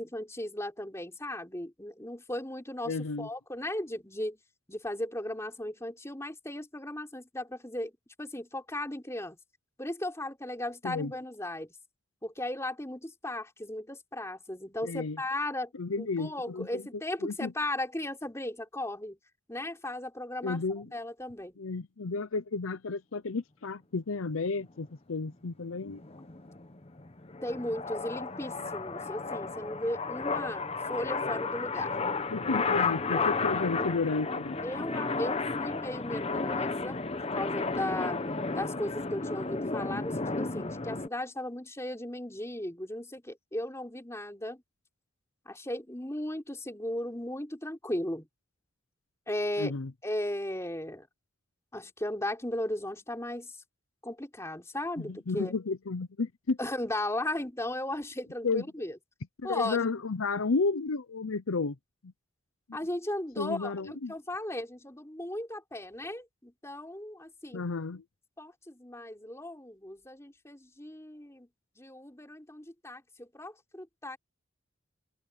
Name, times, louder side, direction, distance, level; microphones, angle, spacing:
voice 1, 0.0-4.4 4.7-7.9 8.2-9.4 9.8-11.7 12.2-19.2 19.5-20.6 20.9-21.6 27.4-32.0 34.6-38.2 38.5-44.6 45.5-48.3 49.3-49.8 50.0-51.1 51.7-53.6 54.0-55.6 56.6-59.0 59.4-59.8 62.7-67.6 68.4-71.5 71.8-74.2, left 1 dB, 15° left, 3.9 m, -36 dB
voice 2, 2.9-3.3 10.8-11.1 14.8-15.2 15.8-16.8 17.2-17.5 20.4-20.9 21.6-26.0 32.3-34.6 49.6-49.9 55.0-56.6 58.4-58.6 59.5-61.8 62.0-62.1 63.4-64.1 67.5-68.0, left 4 dB, 80° left, 0.7 m, -32 dB
sound 1, 25.8-41.1, left 4 dB, 30° left, 0.9 m, -33 dB
head